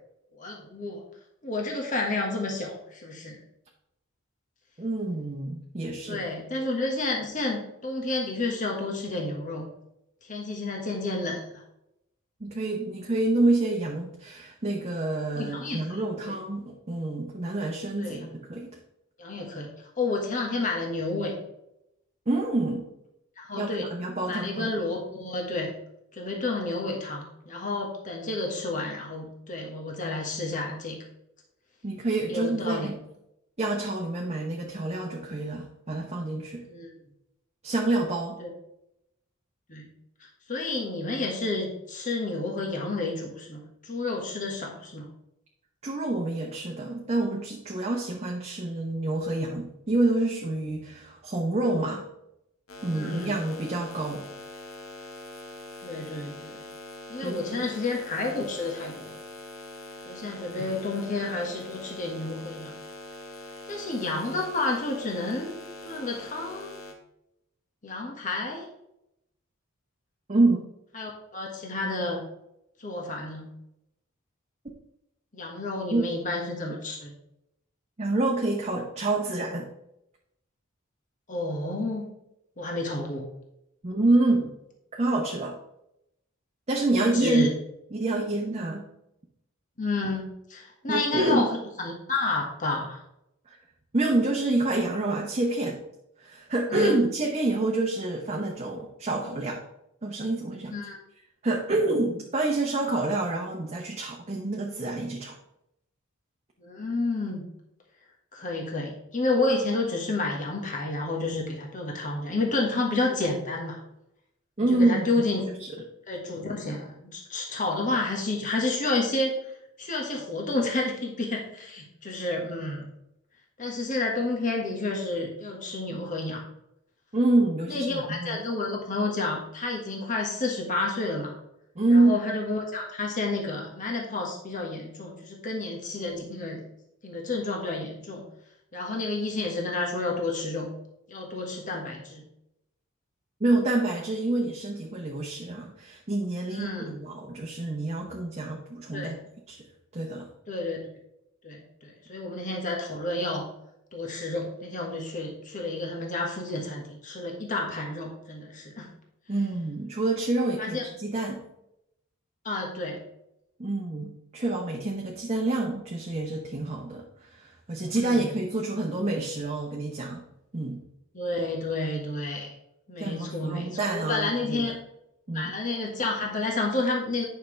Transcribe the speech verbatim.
我我我这个饭量这么小，是不是？嗯，也是。对，但是我觉得现在现在冬天的确是要多吃点牛肉，天气现在渐渐冷了，你可以你可以弄一些羊那哦，个羊也可以，羊肉对汤，嗯，暖暖身子也对，是可以的。羊也可以。哦，我前两天买了牛尾，嗯，然后对，要干嘛？你要煲买了一根汤吗？萝卜，对，准备炖个牛尾汤，然后等这个吃完，然后对我我再来试下这个，你可以就是在有道理。亚超里面买那个调料就可以了，把它放进去，嗯，香料包。对对，所以你们也是吃牛和羊为主是吗？猪肉吃的少是吗？猪肉我们也吃的，但我们主主要喜欢吃牛和羊，因为都是属于红肉嘛，嗯，营嗯，养比较高。对对对，因为我前段时间排骨吃的太多，我现在准备冬天还是多吃点牛和羊。但是羊的话，就只能炖个汤，羊排，嗯，还有什么其他的做法呢？羊肉你们一般是怎么吃？羊肉可以烤超孜然。哦，我还没炒过，嗯，可好吃了。但是你要腌，我只一定要腌它。嗯，那应该要很很辣吧？没有，你就是一块羊肉啊，切片，嗯切片以后就是放那种烧烤料。那我声音怎么会这样子？嗯放一些烧烤料，然后你再去炒，跟那个孜然一起炒。嗯，可以可以，因为我以前都只是买羊排，然后就是给它炖个汤这样，因为炖汤比较简单嘛，你就给它丢嗯，进去，确实。对，煮就行了。吃吃炒的话，还是还是需要一些需要一些活动在里边，就是嗯，但是现在冬天的确是要吃牛和羊。嗯，尤其那天我还是羊肉。在跟我一个朋友讲，他已经快四十八岁了嘛，然后他嗯就跟我讲，他现在那个 menopause 比较严重，就是更年期的这那个那个症状比较严重，然后那个医生也是跟他说要多吃肉，要多吃蛋白质。没有蛋白质，因为你身体会流失啊，你年龄会嗯，老，就是你要更加补充蛋对白质。对的。对对对对对，所以我们那天在讨论要多吃肉，那天我们就去去了一个他们家附近的餐厅，吃了一大盘肉，真的是嗯，除了吃肉，也发现可以吃鸡蛋。啊，对，嗯，确保每天那个鸡蛋量，确实也是挺好的。而且鸡蛋也可嗯。以做出很多美食哦，我跟你讲。嗯，对对对，像什没么荷错没错。蓉蛋啊我本来那天之类的。嗯。买了那个酱，还本来想做他们那个。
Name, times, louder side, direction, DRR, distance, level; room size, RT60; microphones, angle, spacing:
voice 1, 0.3-1.0 1.4-3.4 6.1-9.7 10.2-11.6 15.3-16.3 18.0-18.2 19.2-19.7 20.0-21.4 23.4-23.8 24.3-25.7 26.1-31.0 32.3-32.9 36.7-36.9 38.4-38.5 39.7-39.9 40.2-45.1 52.9-53.4 55.8-56.6 57.1-59.2 60.1-62.7 63.7-65.5 65.8-66.7 67.8-68.7 70.9-72.2 72.8-73.5 75.3-77.1 81.3-82.1 82.6-83.3 86.9-87.5 89.8-91.5 91.8-93.0 96.7-97.0 100.7-101.0 106.6-107.4 108.3-113.8 114.6-115.4 116.1-119.3 119.8-122.8 123.6-126.4 127.7-131.3 131.9-136.6 137.0-138.2 138.7-140.7 141.1-142.2 146.5-147.0 148.9-149.1 150.5-150.8 151.4-153.4 153.9-158.9 160.6-160.8 162.4-163.0 167.9-168.2 171.1-172.5 172.9-174.8 175.3-177.2, left 2 dB, 40° left, 0 dB, 1.5 m, -30 dB
voice 2, 4.8-6.2 12.4-18.8 22.3-22.9 23.5-24.8 31.8-33.0 33.6-36.6 37.6-38.4 45.8-52.0 52.8-54.2 57.2-57.7 70.3-70.6 75.9-76.1 78.0-79.7 83.8-84.5 84.9-85.6 86.7-87.5 87.9-88.9 90.9-91.5 93.5-93.6 93.9-95.8 96.2-99.6 100.0-100.8 101.4-105.4 114.6-115.1 115.6-115.8 127.1-128.5 131.7-132.2 143.4-149.2 149.5-149.7 149.9-150.3 159.3-161.4 163.6-170.2 170.5-170.8 173.0-174.8 175.3-175.5, right 2 dB, 30° right, -1 dB, 0.9 m, -27 dB
sound 1, 52.7-66.9, left 2 dB, 90° left, 1.4 m, -43 dB
9.3 x 5.8 x 3.3 m, 0.81 s
head